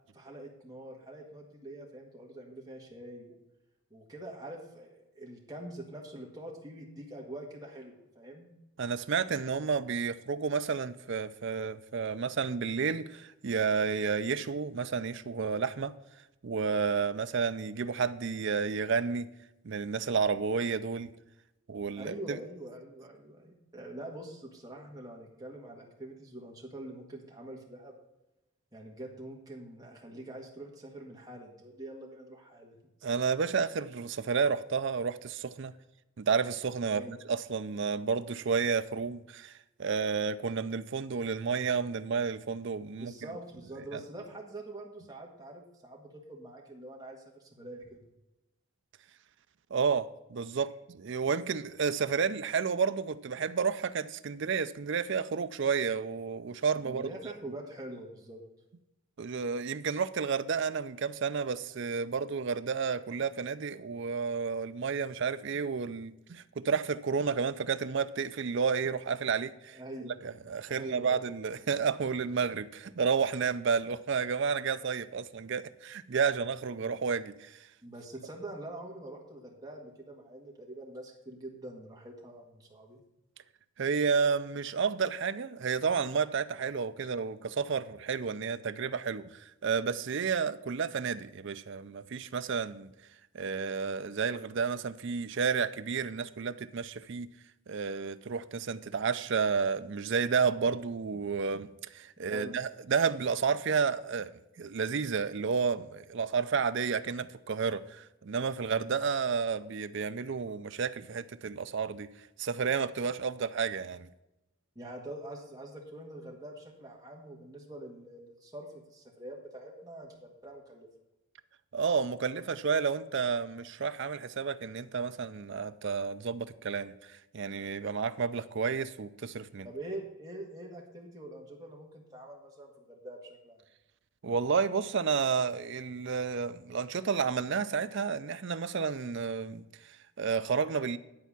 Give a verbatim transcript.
في حلقه نار. حلقه نار دي اللي هي فاهم تقعدوا تعملوا فيها شاي و... وكده، عارف الكامب ذات نفسه اللي بتقعد فيه بيديك اجواء كده حلوه، فاهم. انا سمعت ان هما بيخرجوا مثلا في في في مثلا بالليل ي- ي- يشوا مثلا يشوا لحمة، ومثلا يجيبوا حد ي- يغني من الناس العربوية دول وال... ايوه بت- ايوه ايوه ايوه, أيوة. لا بص بصراحه احنا لو هنتكلم على الاكتيفيتيز والانشطه اللي ممكن تتعمل في دهب، يعني بجد ممكن اخليك عايز تروح تسافر من حالا، تقول لي يلا بينا نروح حالا. انا يا باشا اخر سفرية رحتها رحت السخنة. انت عارف السخنة ما فيهاش ايوه اصلا برضو شوية خروج. آه كنا من الفندق للمية ومن المية للفندق ممكن. بالظبط بالظبط، بس ده في حد ذاته برضه ساعات، عارف ساعات بتطلب معاك اللي هو انا عايز اسافر سفريه كده. اه بالظبط. ويمكن السفرية الحلوة برضو كنت بحب اروحها كانت اسكندرية. اسكندرية فيها خروج شوية و- وشرم برضو. اسكندريه فيها خروجات حلوه بالظبط. يمكن رحت الغردقة انا من كام سنة، بس برضو الغردقة كلها فنادق والمية مش عارف ايه وال... كنت رايح في الكورونا كمان، فكانت المية بتقفل اللي هو ايه روح قافل عليك. يقول لك ايوه اخرنا ايوه بعد ال... اول المغرب روح نام بقى، اللي هو يا جماعة انا جاي صيف اصلا، جاي جاي عشان اخرج واروح واجي. بس تصدق ان انا عمري ما رحت الغردقه قبل كده، مع ان تقريبا ناس كتير جدا راحتها من صحابي. هي مش افضل حاجه. هي طبعا المايه بتاعتها حلوه وكده وكسفر حلوه ان هي تجربه حلوه. آه، بس هي كلها فنادق يا باشا، ما فيش مثلا آه، زي الغردقه مثلا في شارع كبير الناس كلها بتتمشى فيه. آه، تروح مثلا تتعشى. مش زي دهب برضو. آه، آه، حلو. ده- دهب الاسعار فيها آه، لذيذه، اللي هو الاسعار فيها عاديه اكنك في القاهره. انما في الغردقه بي- بيعملوا مشاكل في حته الاسعار دي. السفرية ما بتبقاش أفضل حاجة يعني. يعني ده قصد- قصدك تقول ان الغردقه بشكل عام وبالنسبه لل- للصرف في السفريات بتاعتنا الغردقه مكلفه. اه مكلفة شوية لو انت مش رايح عامل حسابك ان انت مثلا هت- هتظبط الكلام. يعني يبقى معاك مبلغ كويس وبتصرف منه. طب ايه ايه ايه الاكتيفيتي والانشطه اللي ممكن تتعمل مثلا في الغردقه بشكل عام؟ والله بص انا ال- الأنشطة اللي عملناها ساعتها ان احنا مثلا آه، آه، خرجنا بالليل.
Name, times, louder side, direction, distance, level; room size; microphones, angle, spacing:
voice 1, 0.1-3.4 3.9-8.5 22.0-27.9 28.7-32.8 36.9-37.1 43.0-48.1 56.8-58.4 69.7-70.2 70.7-71.2 77.8-83.0 102.3-102.5 114.8-120.9 129.6-133.6, right 1 dB, 15° right, 1.7 m, -45 dB
voice 2, 8.8-15.9 16.4-19.3 19.6-21.1 21.7-22.4 33.0-35.8 36.2-43.1 43.9-44.0 49.7-57.1 59.2-69.8 70.2-77.6 83.8-92.9 93.3-97.3 97.7-104.3 104.6-112.1 112.4-114.1 121.7-129.7 134.2-141.0, right 5 dB, 55° right, 0.4 m, -31 dB
10.5 x 4.6 x 7.3 m
head